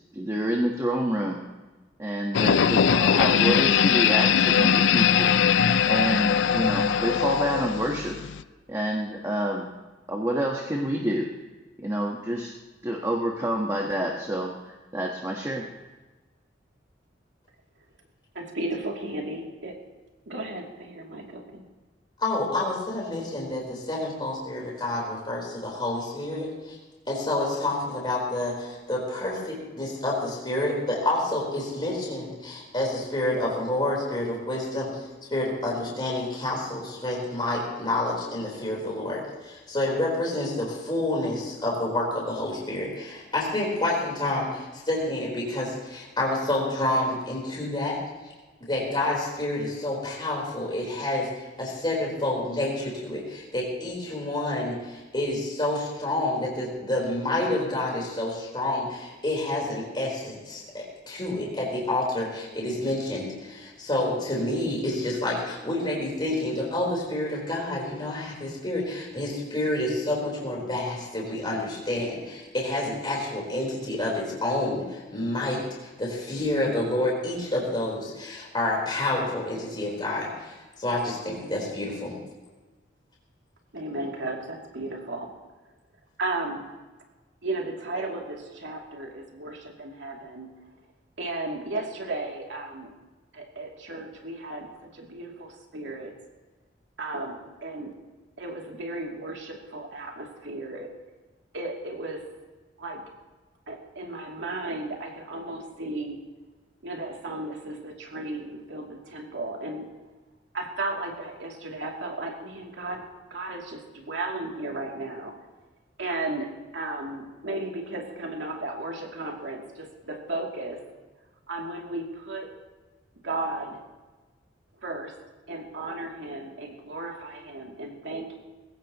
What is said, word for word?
They're in the throne room, and they're like, what is the reaction of the people? And, you know, they fall down and worship. And uh, what else can we do? You know, just to overcome by that. So that's my share. That's beautiful, Candy. It, go ahead. I hear Mike open. Oh, I was going to mention that the sevenfold Spirit of God refers to the Holy Spirit. And so it's talking about the, the perfectness of the Spirit, but also it's mentioned as the Spirit of the Lord, Spirit of wisdom, Spirit of understanding, counsel, strength, might, knowledge, and the fear of the Lord. So it represents the fullness of the work of the Holy Spirit. I spent quite some time studying it because I was so drawn into that, that God's Spirit is so powerful. It has a sevenfold nature to it, that each one is so strong, that the, the might of God is so strong, it has an essence to it. At the altar, it is mentioned. So to me, it's just like, we may be thinking, oh, the Spirit of God, you know, I have His Spirit. But His Spirit is so much more vast than we understand. It has an actual entity of its own. Might, the fear of the Lord, each of those are a powerful entity of God. So I just think that's beautiful. Amen, Coach. That's beautiful. Um, you know, the title of this chapter is Worship in Heaven. And yesterday um, at, at church, we had such a beautiful spirit. Um, and it was a very worshipful atmosphere. It, it was like, in my mind, I could almost see, you know, that song, This Is the Train, Fill the Temple. And I felt like that yesterday. I felt like, man, God, God is just dwelling here right now. And um, maybe because coming off that worship conference, just the focus on when we put God first and honor Him and glorify Him and thank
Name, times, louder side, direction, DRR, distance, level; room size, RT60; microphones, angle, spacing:
voice 1, 0.1-1.4 2.0-5.3 5.9-8.2 8.7-9.7 10.1-11.3 11.8-12.5 12.8-14.5 14.9-15.7, right 1 dB, 15° right, -1 dB, 1.3 m, -28 dB
sound 1, 2.3-8.4, left 7 dB, 85° left, 0.4 m, -21 dB
voice 2, 18.3-19.8 20.3-21.7 83.7-85.3 86.2-86.7 87.4-90.5 91.2-92.9 93.3-96.1 97.0-97.9 98.4-100.9 101.5-102.2 102.8-103.0 103.7-106.2 106.8-109.9 110.5-113.0 113.3-115.3 116.0-120.8 121.5-122.5 123.2-123.8 124.8-125.1 125.5-128.3, right 2 dB, 85° right, 0 dB, 2.7 m, -34 dB
voice 3, 22.2-26.8 27.1-35.0 35.3-48.0 48.6-51.3 51.6-75.6 76.0-82.2, left 1 dB, 25° left, -4 dB, 4.0 m, -28 dB
20.5 x 16.0 x 3.0 m, 1.2 s
head